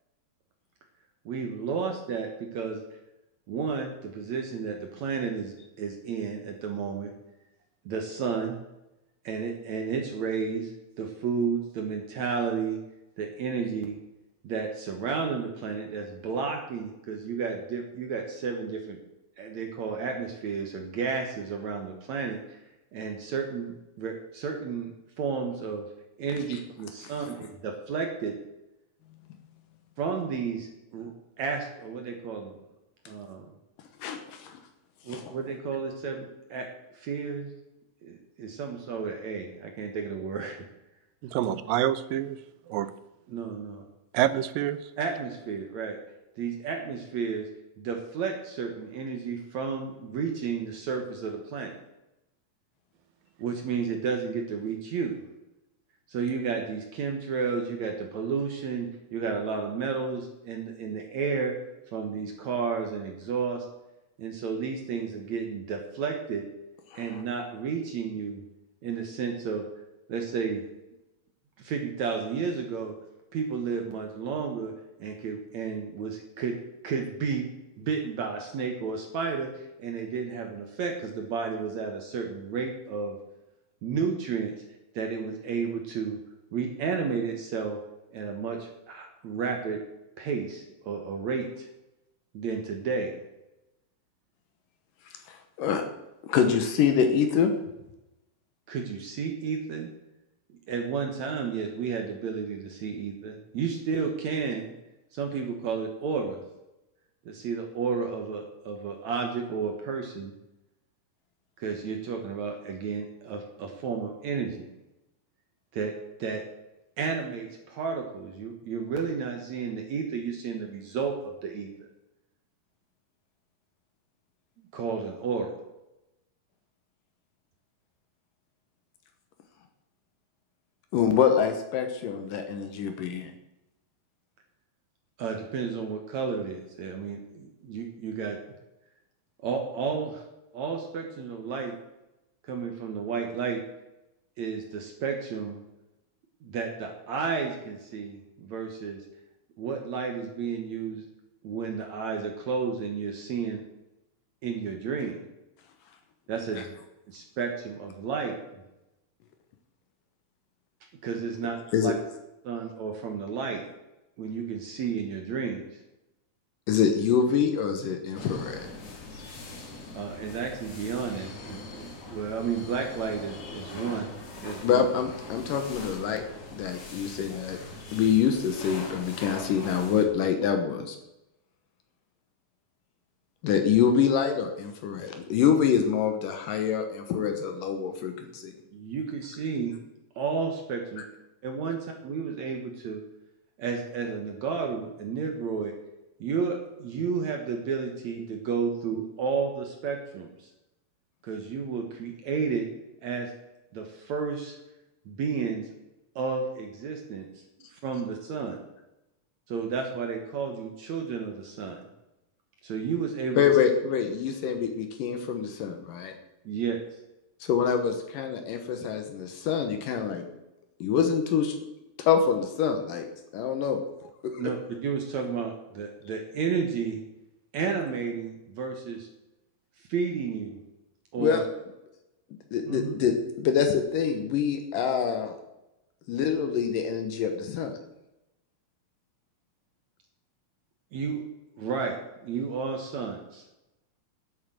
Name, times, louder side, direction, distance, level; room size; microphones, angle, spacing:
voice 1, 1.3-2.8 3.5-7.1 7.9-8.6 9.2-10.7 11.0-12.8 13.2-14.0 14.4-19.0 19.4-22.6 22.9-24.9 25.2-25.8 26.2-28.3 30.0-31.1 31.4-32.6 33.1-33.5 35.0-36.7 36.9-37.5 38.0-40.6 43.3-43.8 45.0-46.0 46.4-47.5 47.8-51.7 53.4-55.1 56.1-61.6 61.9-63.7 64.2-66.4 66.9-68.4 68.8-69.6 70.1-70.6 71.6-72.9 73.3-74.7 75.0-76.5 76.8-77.5 77.8-83.2 83.8-84.5 84.9-86.2 86.5-87.8 88.1-89.8 90.2-91.7 92.3-93.1 98.7-99.9 100.7-104.7 105.1-106.4 107.3-110.3 111.6-114.7 115.7-115.9 116.2-116.4 117.0-121.7 124.7-125.5 135.2-138.4 139.4-140.2 140.5-141.7 142.5-143.6 144.4-145.6 146.4-149.0 149.6-151.0 151.4-153.6 154.4-155.2 156.3-156.7 157.1-158.6 161.0-161.9 162.4-163.6 164.2-165.6 169.9-174.1 174.4-174.9 188.7-189.7 190.2-191.0 191.4-193.0 193.6-195.7 196.2-200.5 201.2-202.7 203.0-203.3 203.7-204.6 205.1-205.7 206.2-207.3 207.7-208.6 209.5-211.8 212.6-213.5 216.5-216.8 224.4-227.0 227.5-229.1 229.9-230.6 231.1-231.4 232.7-232.9 240.9-241.2 241.6-242.0 242.2-243.4, right 5 dB, 60° right, 2.4 m, -32 dB
voice 2, 34.0-34.5 35.1-35.3 66.9-67.0 95.3-95.8 96.3-97.5 130.9-133.3 156.6-156.7 161.7-161.9 166.7-168.7 174.6-176.2 176.5-177.6 177.9-181.0 183.4-188.5 213.4-216.1 217.4-220.3 220.8-221.5 222.0-223.1 223.3-223.8 231.2-231.5 232.5-235.4 236.1-237.8, left 7 dB, 80° left, 2.7 m, -25 dB
voice 3, 41.2-42.4 42.7-42.9 44.1-44.8, right 12 dB, 85° right, 2.5 m, -26 dB
sound 1, 168.1-180.1, left 3 dB, 45° left, 2.6 m, -42 dB
10.5 x 8.8 x 7.5 m
omnidirectional pair, 3.9 m